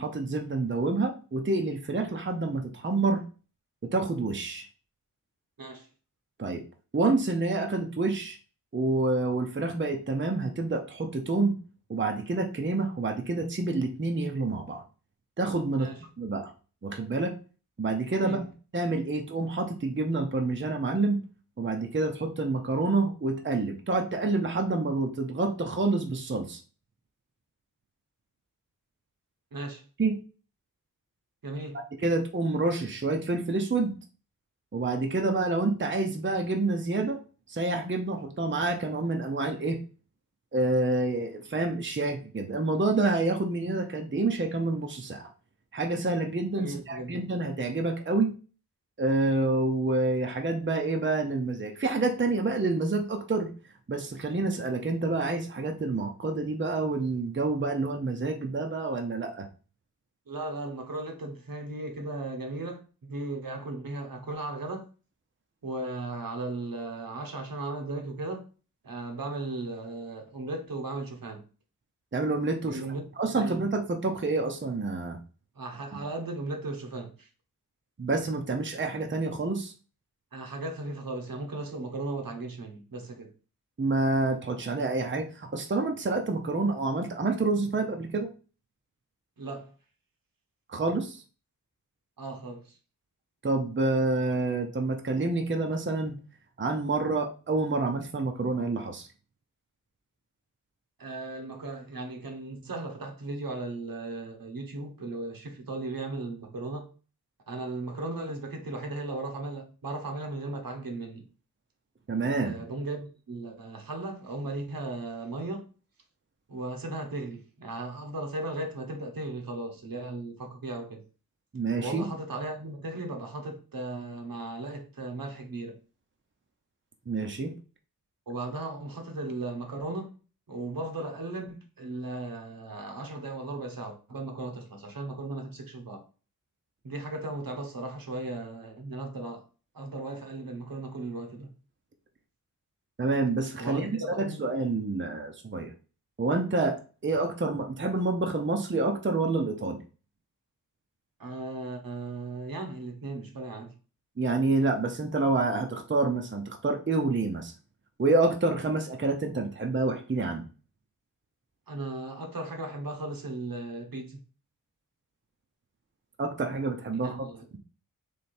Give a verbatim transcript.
حاطط زبده ندوبها وتقلي الفراخ لحد ما تتحمر وتاخد وش. ماشي. طيب وانس ان هي اخدت وش والفراخ بقت تمام، هتبدا تحط توم وبعد كده الكريمه وبعد كده تسيب الاتنين يغلوا مع بعض، تاخد من الطعم بقى، واخد بالك؟ وبعد كده بقى تعمل ايه؟ تقوم حاطط الجبنه البارميجان يا معلم، وبعد كده تحط المكرونه وتقلب، تقعد تقلب لحد ما تتغطى خالص بالصلصه. ماشي. جميل. بعد كده تقوم رشش شويه فلفل اسود، وبعد كده بقى لو انت عايز بقى جبنه زياده سيح جبنه وحطها معاها كنوع من انواع الايه، آه فاهم، الشياكه كده. الموضوع ده هياخد من ايدك قد ايه؟ مش هيكمل نص ساعه، حاجه سهله جدا سريعه جدا هتعجبك قوي. آه وحاجات بقى ايه بقى للمزاج، في حاجات تانية بقى للمزاج اكتر، بس خليني اسالك، انت بقى عايز حاجات المعقده دي بقى والجو بقى اللي هو المزاج ده بقى ولا لا؟ لا لا، المكرونه اللي انت اديتها دي كده جميله، دي هاكل بيها، هاكلها على الغدا وعلى العشاء عشان عامل دايت وكده. آه بعمل آه اومليت وبعمل شوفان. تعمل اومليت وشوفان؟ الاومليت اصلا مم. خبرتك في الطبخ ايه اصلا؟ آه، أح- على قد الاومليت والشوفان. بس ما بتعملش اي حاجه تانية خالص؟ آه حاجات خفيفه خالص، يعني ممكن اسلق مكرونه وما تعجنش مني بس كده. ما تحطش عليها اي حاجه؟ اصل طالما انت سلقت مكرونه او عملت عملت رز طيب قبل كده؟ لا. خالص؟ اه خالص. طب آه، طب ما تكلمني كده مثلا عن مره، اول مره عملت فيها المكرونه ايه اللي حصل؟ آه المكرونه يعني كان سهله، فتحت فيديو على اليوتيوب اللي هو شيف ايطالي بيعمل المكرونه. انا المكرونه الاسباجيتي الوحيده هي اللي بعرف اعملها، بعرف اعملها من غير ما تعجن مني. تمام. آه بقوم جايب الحله، اقوم مليها ميه واسيبها تغلي، يعني افضل اسيبها لغايه ما تبدا تغلي خلاص، اللي هي الفقاقيع وكده. ماشي. وابقى حاطط عليها قبل ما تغلي، ببقى حاطط آه، معلقه آه، ملح كبيره. ماشي. وبعدها اقوم حاطط المكرونه، وبفضل اقلب ال عشر دقايق ولا ربع ساعه قبل المكرونه تخلص، عشان المكرونه ما تمسكش في بعض. دي حاجه تبقى متعبه الصراحه شويه، ان انا افضل افضل واقف اقلب المكرونه كل الوقت ده. تمام، بس وبعد خليني كده اسالك بقوم. سؤال آه، صغير. هو انت ايه اكتر م- بتحب المطبخ المصري اكتر ولا الايطالي؟ آه يعني الاثنين مش فارقه عندي. يعني لا، بس انت لو هتختار مثلا تختار ايه وليه مثلا؟ وايه اكتر خمس اكلات انت بتحبها واحكي لي عنها؟ انا اكتر حاجه بحبها خالص البيتزا. اكتر حاجه بتحبها خالص؟ يعني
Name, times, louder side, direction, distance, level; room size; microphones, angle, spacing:
voice 1, 0.0-3.2 3.8-4.7 6.4-6.6 6.9-8.4 8.7-11.5 11.9-14.8 15.4-15.9 16.2-16.5 16.8-17.3 17.8-18.5 18.7-21.2 21.6-26.6 30.0-30.2 32.0-33.9 34.7-37.2 37.5-39.8 40.5-45.3 45.7-48.3 49.0-53.5 53.9-59.5 72.1-72.8 73.2-75.2 75.9-76.0 78.0-79.7 83.8-88.3 90.7-91.2 93.4-96.2 96.6-99.1 112.1-112.6 121.5-122.1 127.1-127.5 143.0-143.9 144.2-145.7 146.2-149.8 154.2-157.5 158.0-160.4 166.2-167.3, right 3 dB, 30° right, 0.7 m, -28 dB
voice 2, 5.6-5.9 15.8-16.0 18.2-18.4 29.5-29.8 31.4-31.8 46.6-47.2 60.3-64.9 65.6-68.5 68.8-71.4 72.7-73.0 73.3-73.6 75.6-77.3 80.3-83.3 89.4-89.7 92.2-92.8 101.0-106.9 107.5-111.2 112.4-115.7 116.5-121.0 121.8-125.8 128.3-130.1 130.5-136.0 136.8-139.4 139.7-141.5 143.6-144.5 151.2-153.7 161.7-164.2 166.9-167.4, right 2 dB, 70° right, 1.1 m, -36 dB
3.4 x 3.4 x 4.3 m
wide cardioid pair, 65°, 36 cm